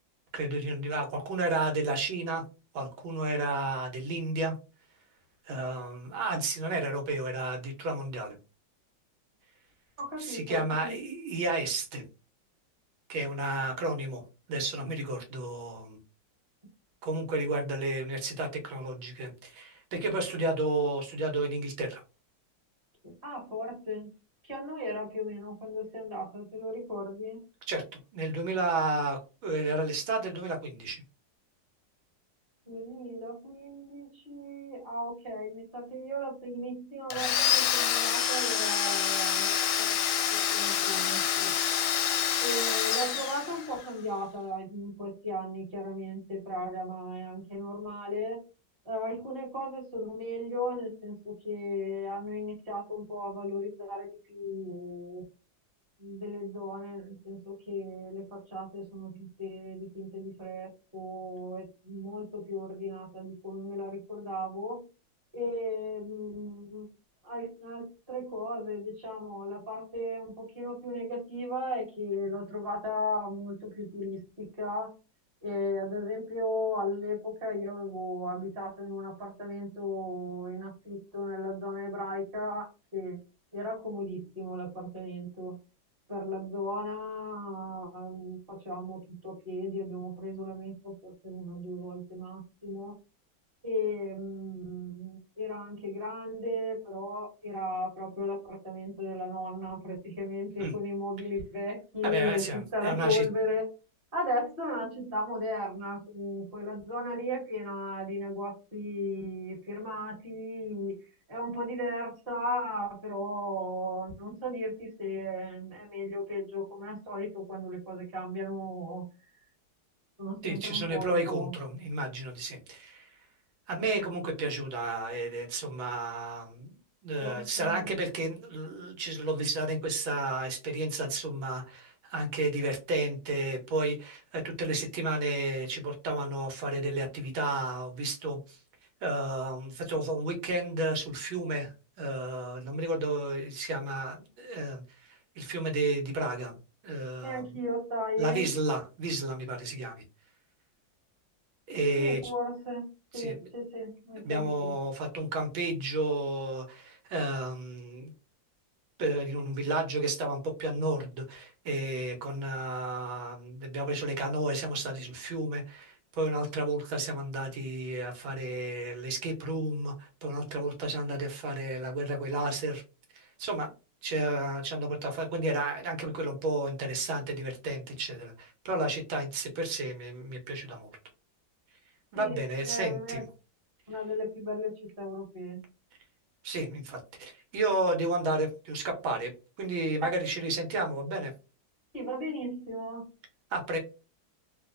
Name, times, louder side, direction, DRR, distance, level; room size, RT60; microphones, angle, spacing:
voice 1, 0.3-2.4 2.7-4.5 5.5-8.3 10.2-12.0 13.1-14.2 14.5-16.0 17.0-22.0 27.7-27.8 28.1-31.0 100.6-100.7 102.0-103.2 120.4-123.1 123.7-126.7 127.0-138.6 139.0-144.8 145.1-146.6 146.8-147.6 148.2-150.0 151.7-152.2 153.1-153.5 154.2-158.1 159.0-172.8 173.1-173.7 174.0-180.9 182.1-183.2 186.4-189.3 189.6-191.3 193.5-193.8, right 2 dB, 85° right, 3 dB, 1.8 m, -32 dB
voice 2, 10.0-11.0 23.0-24.1 24.4-27.4 32.7-40.0 40.3-41.5 42.4-48.4 48.8-55.2 56.0-64.8 65.3-66.9 67.2-74.9 75.4-83.2 83.5-85.6 86.1-92.9 93.6-103.6 104.1-111.0 111.3-119.1 120.2-121.5 123.9-124.0 127.2-128.0 147.2-148.4 152.0-152.9 153.1-154.7 182.1-182.4 182.6-183.2 183.9-185.6 191.9-193.1, left 1 dB, 30° right, -2 dB, 1.8 m, -36 dB
Domestic sounds home sounds, 37.1-43.9, left 9 dB, 70° left, 1.1 m, -27 dB
3.9 x 2.5 x 2.5 m, 0.31 s
omnidirectional pair, 2.1 m